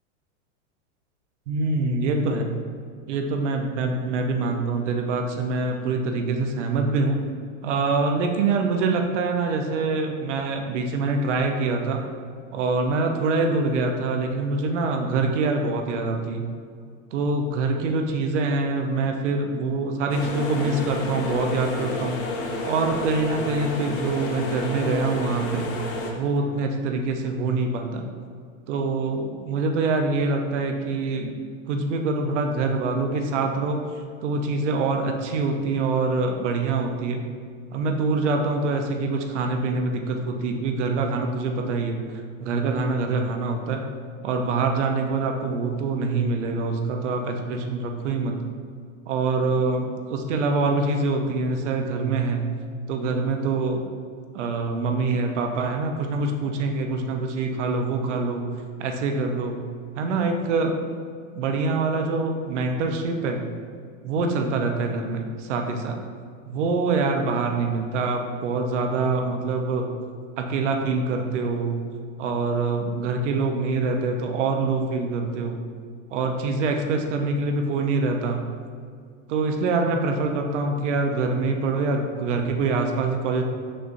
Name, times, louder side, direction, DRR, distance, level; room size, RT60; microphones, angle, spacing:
voice 1, 1.5-2.5 3.1-7.2 7.6-12.0 12.5-16.5 17.1-22.2 22.6-28.0 28.7-31.3 31.7-33.8 34.2-37.2 37.7-43.8 44.2-48.4 49.1-52.5 52.9-53.8 54.3-58.5 58.8-59.6 60.0-60.8 61.3-63.4 64.0-66.0 66.5-69.9 70.4-71.8 72.2-75.6 76.1-78.4 79.3-83.4, right 3 dB, 65° right, 4 dB, 0.9 m, -25 dB
sound 1, 20.1-26.1, left 2 dB, 85° left, 1.5 m, -30 dB
6.7 x 5.5 x 2.6 m, 2.2 s
supercardioid pair, 165°, 38 cm